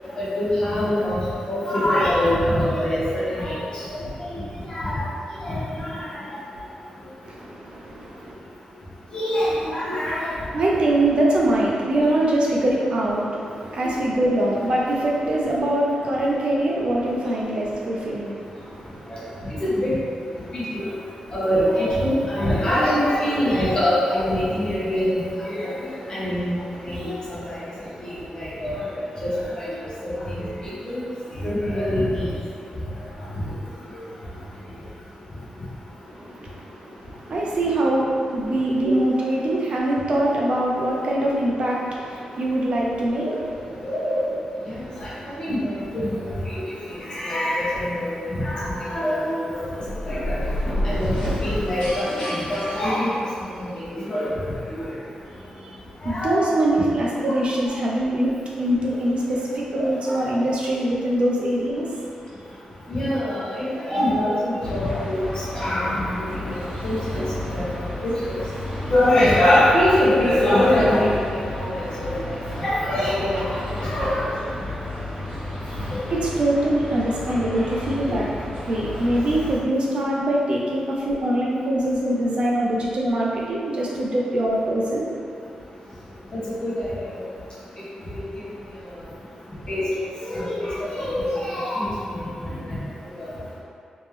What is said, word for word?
I do have a lot of figured out uh, by a certain age. I think that's a myth. We are all just figuring out as we go along. But if it is about current career, what do you find less fulfilling? It's a bit pity, uh, rotating, and I don't feel like uh, I'm making a real impact. I mean, maybe sometimes I feel like uh, I'm just trying to serve things people don't really need. I see how be demotivating. Have you thought about what kind of impact you would like to make? Yes, I have been drawn to more creative fields like design, something more stuff like that. I want to feel like uh, I'm contributing to something meaningful. Those wonderful aspirations, have you looked into any specific roles or industry within those areas? Yeah, I find lots of job roles and posters that posters. It feels a bit overwhelming at moments when I feel like It's totally understandable to feel that way. Maybe could you start by taking a few online courses in design or digital marketing just to dip your toes in? that's a good idea. It will give me a taste of some stuff.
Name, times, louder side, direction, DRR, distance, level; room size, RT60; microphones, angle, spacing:
voice 1, 0.1-1.2 1.4-3.6 4.2-4.4 4.7-5.1 5.4-6.1 9.1-10.3 13.8-13.9 19.1-19.2 19.6-19.9 20.5-20.8 21.3-25.7 26.1-27.6 28.0-29.7 30.0-30.5 30.9-31.0 31.4-32.3 38.8-39.0 43.2-43.4 43.8-44.2 44.6-44.7 45.0-45.1 45.4-46.5 47.1-49.4 50.1-50.4 50.8-51.2 51.4-53.1 53.7-54.4 56.0-56.5 62.9-65.2 65.5-66.5 66.8-67.7 68.0-68.3 68.9-72.1 72.6-73.5 73.7-74.2 75.9-76.0 78.0-78.2 86.6-86.9 89.7-89.8 90.3-91.9 92.2-92.3 93.2-93.3, left 1 dB, 35° left, -9 dB, 1.1 m, -23 dB
voice 2, 7.2-8.4 10.5-19.4 20.4-20.5 36.1-43.4 44.7-45.4 55.6-55.8 56.0-58.3 58.6-61.8 76.1-85.0, right 1 dB, 50° right, -3 dB, 0.5 m, -23 dB
sound 1, 49.7-53.7, equal, 60° left, 1.4 m, -28 dB
sound 2, 64.6-79.6, left 1 dB, 75° right, 1.3 m, -33 dB
3.4 x 3.0 x 3.2 m, 2.3 s
wide cardioid pair, 160°, 2 cm